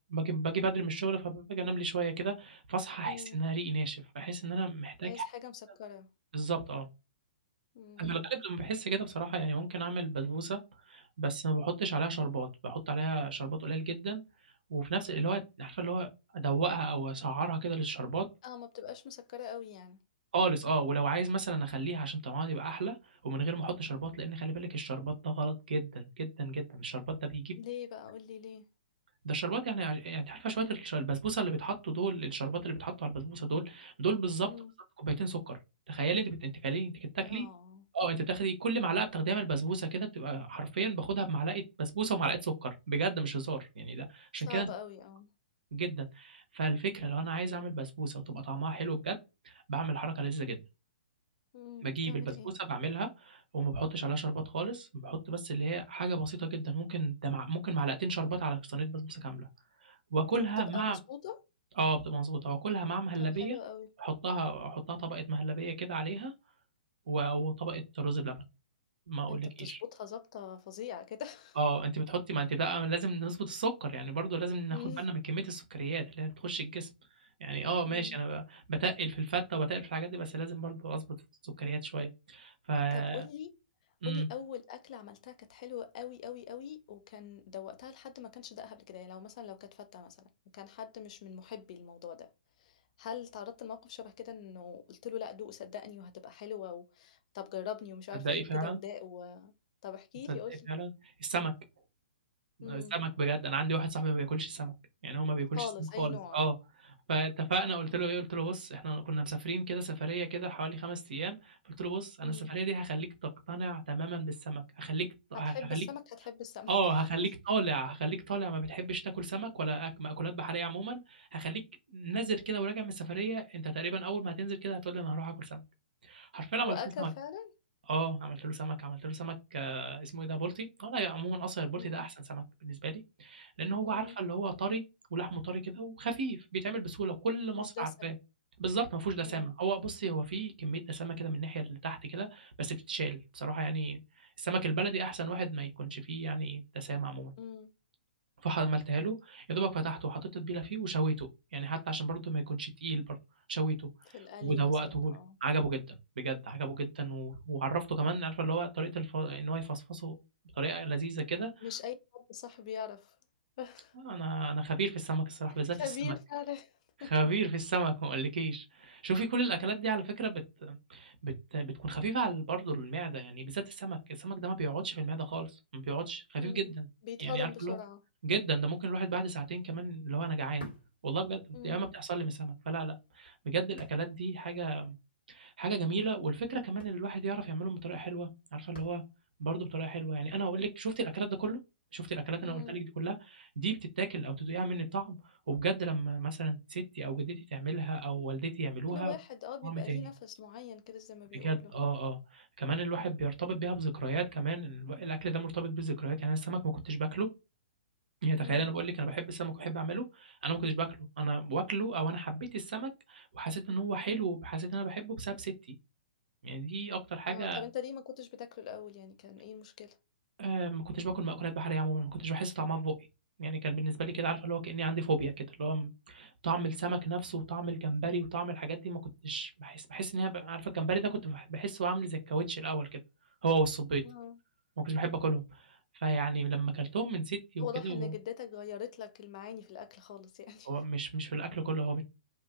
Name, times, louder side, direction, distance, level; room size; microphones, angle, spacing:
voice 1, 0.1-5.2 6.3-6.9 8.0-10.6 10.9-14.2 14.7-18.2 20.3-23.0 23.2-27.6 29.2-34.5 35.0-35.6 35.9-37.4 37.9-44.7 45.7-49.2 49.4-50.6 51.8-59.5 59.8-61.0 61.8-63.6 64.0-66.3 67.1-68.4 69.1-69.8 71.6-76.9 77.4-81.0 81.4-83.3 84.0-84.3 98.1-98.8 100.3-100.4 100.7-100.9 101.2-101.5 102.6-104.7 105.0-106.5 106.8-115.1 115.3-115.8 116.7-121.6 121.9-125.6 126.1-127.1 127.9-134.8 135.1-138.1 138.6-144.0 144.4-147.3 148.4-153.2 153.5-153.9 154.4-160.2 160.6-161.5 164.0-165.8 166.0-166.1 167.0-175.5 175.7-176.9 177.2-177.8 178.2-180.7 181.0-185.0 185.3-189.0 189.4-191.6 191.9-195.2 195.5-199.1 199.6-200.1 201.3-207.3 208.2-215.5 216.4-217.6 220.4-222.9 223.4-233.0 233.4-234.0 234.8-235.4 235.9-238.1 240.7-242.0, right 3 dB, 60° right, 0.7 m, -33 dB
voice 2, 3.1-3.4 5.0-6.1 7.7-8.2 18.4-20.0 27.6-28.7 34.4-34.7 37.2-37.8 44.5-45.3 51.5-52.5 60.3-61.4 63.2-63.9 69.3-71.6 74.7-75.0 77.9-78.2 82.9-83.5 84.0-92.3 92.6-99.5 99.8-100.6 102.6-103.0 105.6-106.4 112.2-112.5 115.3-116.7 126.6-127.5 131.8-132.1 133.8-134.2 137.6-138.1 139.2-139.5 147.4-147.7 154.1-155.4 161.6-163.2 163.6-163.9 165.8-166.7 167.0-167.3 176.4-176.7 177.0-178.0 181.5-181.9 192.4-192.8 198.9-201.7 208.4-208.7 217.3-220.0 224.1-224.4 234.0-234.4 237.6-240.7, left 9 dB, 45° left, 0.5 m, -43 dB
sound 1, 178.8-178.9 179.2-181.8 182.2-182.3 182.9-184.4 184.7-184.8 185.0-185.3 186.2-186.3 186.6-189.4 190.0-190.1, left 2 dB, 75° left, 1.4 m, -52 dB
2.8 x 2.5 x 2.3 m
figure-of-eight pair, 115°, 5 cm